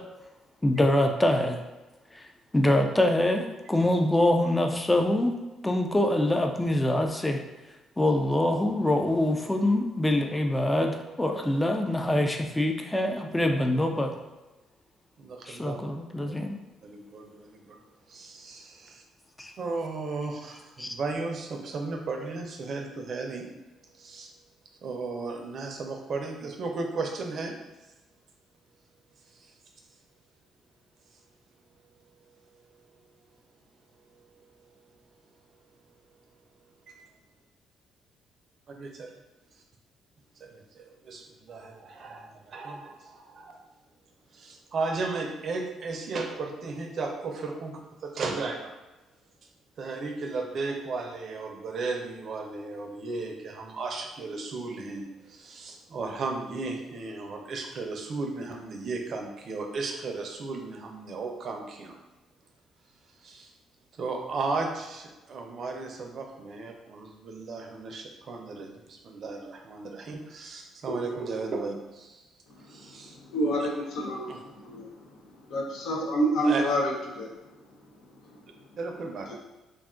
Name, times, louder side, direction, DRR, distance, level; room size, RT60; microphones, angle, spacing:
voice 1, 0.6-1.6 2.1-2.3 2.5-5.3 5.6-7.4 8.0-14.1 15.5-16.5 19.4-19.5 20.8-21.0, left 1 dB, 10° left, 3 dB, 0.3 m, -24 dB
voice 2, 15.2-15.8 16.1-16.3 16.8-17.8 18.1-19.0 19.6-23.5 23.9-24.3 24.8-27.6 29.4-29.5 38.7-39.2 40.4-43.6 44.3-48.8 49.8-62.0 63.2-63.5 63.9-72.2 72.6-73.2 74.3-74.4 76.4-76.6 78.8-79.4, right 3 dB, 50° right, 2 dB, 0.5 m, -35 dB
voice 3, 73.3-75.1 75.5-77.3 79.3-79.4, right 1 dB, 75° left, -1 dB, 0.7 m, -28 dB
2.4 x 2.4 x 3.6 m, 1.1 s
cardioid pair, 110°, 0 cm